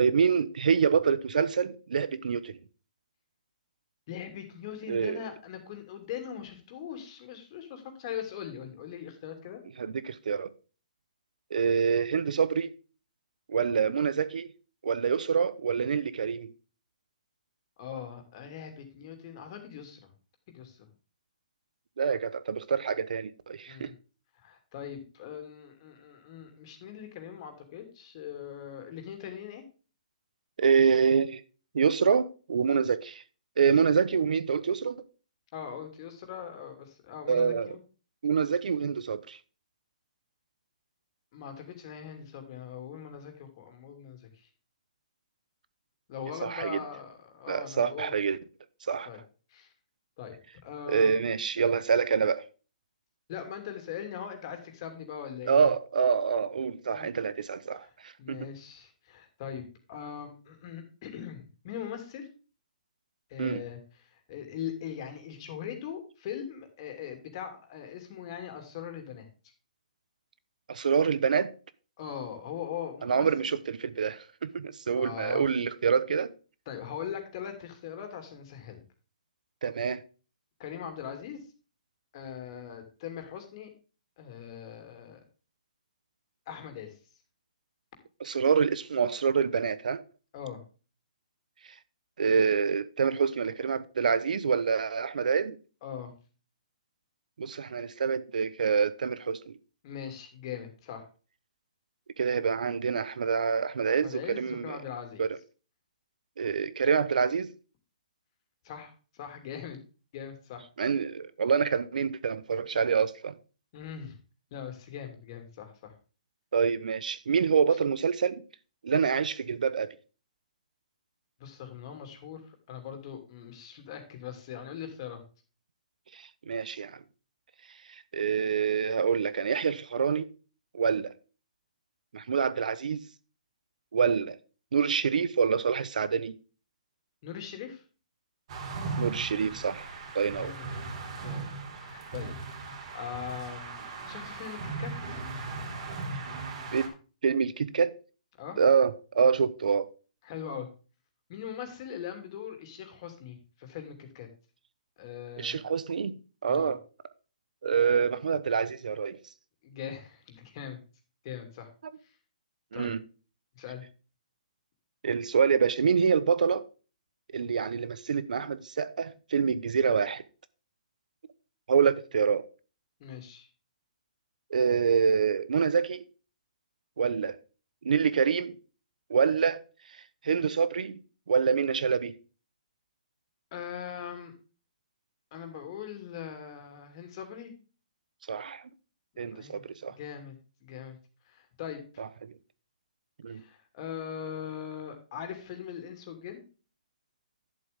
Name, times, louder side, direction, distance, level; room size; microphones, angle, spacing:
voice 1, 0.0-2.6 4.9-5.2 9.8-10.5 11.5-12.7 13.5-14.5 14.8-16.5 22.0-23.9 30.6-31.4 31.7-33.2 33.6-35.0 37.3-37.8 38.2-39.4 46.4-46.8 47.5-48.4 48.9-49.1 50.9-52.4 55.5-58.5 63.4-63.6 70.7-71.5 73.0-76.3 79.6-80.0 88.2-90.0 92.2-95.6 97.4-99.5 102.2-104.8 105.2-105.3 106.4-107.5 110.8-113.4 116.5-118.4 118.8-119.9 126.1-127.0 128.1-130.3 130.7-131.1 132.1-133.0 133.9-134.4 134.7-136.3 139.0-139.9 140.1-140.5 146.7-146.9 147.2-147.9 148.6-149.9 155.4-156.1 156.4-156.8 157.6-159.2 162.7-163.0 165.0-166.6 167.3-170.2 171.7-172.5 174.5-176.0 177.0-177.4 177.8-178.5 179.1-179.6 180.2-181.0 181.3-182.1 188.3-188.6 189.2-189.9 192.0-192.1 193.2-193.4, right 6 dB, 75° right, 0.9 m, -26 dB
voice 2, 4.1-9.6 17.8-20.1 20.5-20.9 23.7-23.9 24.4-29.6 35.5-37.8 41.3-44.5 46.1-48.1 49.1-49.2 49.5-49.7 50.2-50.4 50.6-51.3 53.3-55.7 56.9-57.1 57.8-57.9 58.2-62.3 63.3-69.3 72.0-73.3 74.9-75.4 76.7-78.8 80.6-81.5 82.1-83.7 84.2-85.2 86.5-86.9 90.3-90.6 95.8-96.1 99.8-101.1 103.8-105.3 108.6-109.8 110.1-110.6 113.7-114.2 114.5-115.9 121.4-125.2 137.2-137.8 140.4-140.7 141.2-141.5 141.8-142.3 142.6-145.2 148.4-148.6 150.2-150.7 151.3-154.3 155.0-155.6 156.5-156.7 159.6-160.8 161.2-161.7 162.7-162.9 163.5-163.8 173.0-173.5 183.5-184.3 185.3-187.5 189.1-189.6 189.9-190.3 190.6-191.0 191.3-192.0 193.3-196.4, left 9 dB, 35° left, 2.7 m, -41 dB
sound 1, 138.5-146.9, right 3 dB, 45° right, 3.1 m, -38 dB
11.0 x 7.7 x 3.5 m
hypercardioid pair, 155°, 4 cm